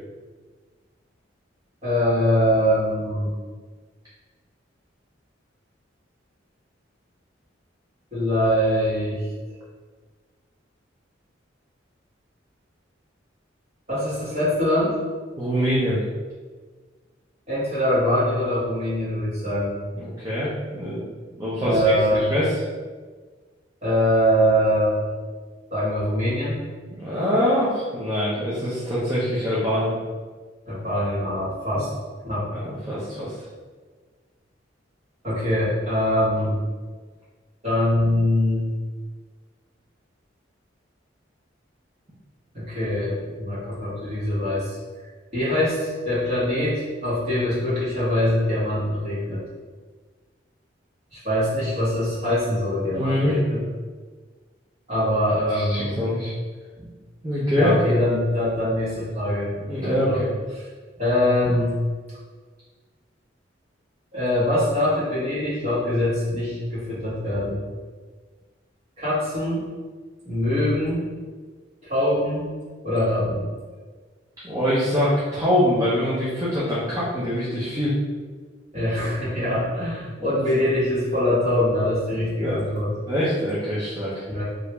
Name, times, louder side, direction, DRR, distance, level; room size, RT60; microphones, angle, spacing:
voice 1, 1.8-3.3 8.1-9.3 13.9-15.0 17.5-19.7 21.6-22.3 23.8-25.2 25.7-26.6 30.7-31.9 32.2-32.5 35.2-36.6 37.6-38.7 42.5-44.8 45.3-49.4 51.1-53.6 54.9-56.0 56.8-56.9 57.6-59.5 59.8-60.2 60.5-60.6 61.0-61.7 64.1-67.6 69.0-69.6 70.2-71.1 71.8-72.5 72.8-73.5 78.7-82.9 84.3-84.4, left 1 dB, 35° right, -9 dB, 1.2 m, -23 dB
voice 2, 15.4-16.0 20.0-21.0 21.4-22.5 27.0-30.0 32.5-33.3 52.9-53.4 55.5-56.3 57.2-57.8 59.7-60.3 74.4-77.9 80.3-80.4 82.4-82.6 83.1-84.1, equal, 20° right, -9 dB, 0.5 m, -24 dB
3.0 x 2.4 x 3.3 m, 1.4 s
head